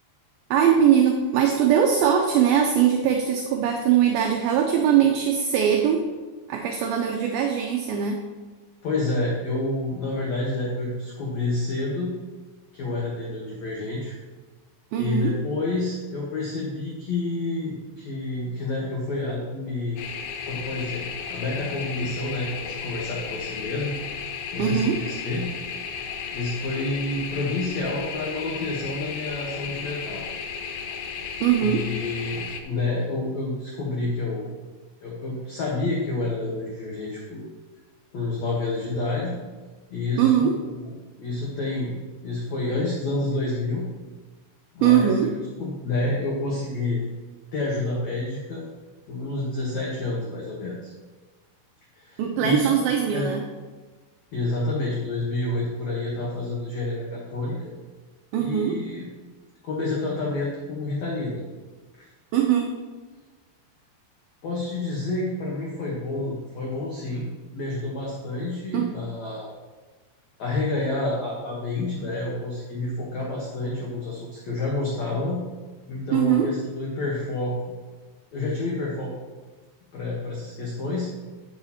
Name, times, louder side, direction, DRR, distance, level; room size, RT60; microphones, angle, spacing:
voice 1, 0.5-6.0 6.5-8.2 14.9-15.4 24.6-25.0 31.4-31.8 40.2-40.6 44.8-45.3 52.2-53.4 58.3-58.8 62.3-62.7 68.7-68.9 76.1-76.5, right 8 dB, 80° right, 2 dB, 2.2 m, -21 dB
voice 2, 8.8-12.1 12.7-14.2 15.0-20.0 20.4-23.9 24.5-25.5 26.3-30.2 31.6-34.5 35.0-37.5 38.1-39.4 39.9-40.9 41.2-41.9 42.2-43.9 44.7-47.0 47.5-48.6 49.1-50.9 52.0-52.8 53.1-53.3 54.3-57.7 58.4-59.1 59.6-61.4 64.4-67.3 67.5-69.5 70.4-75.4 75.9-77.6 78.3-79.1 79.9-81.1, left 2 dB, 65° left, -4 dB, 1.9 m, -29 dB
sound 1, 20.0-32.6, left 6 dB, 85° left, 2.0 m, -34 dB
10.5 x 8.5 x 2.9 m, 1.3 s
omnidirectional pair, 4.9 m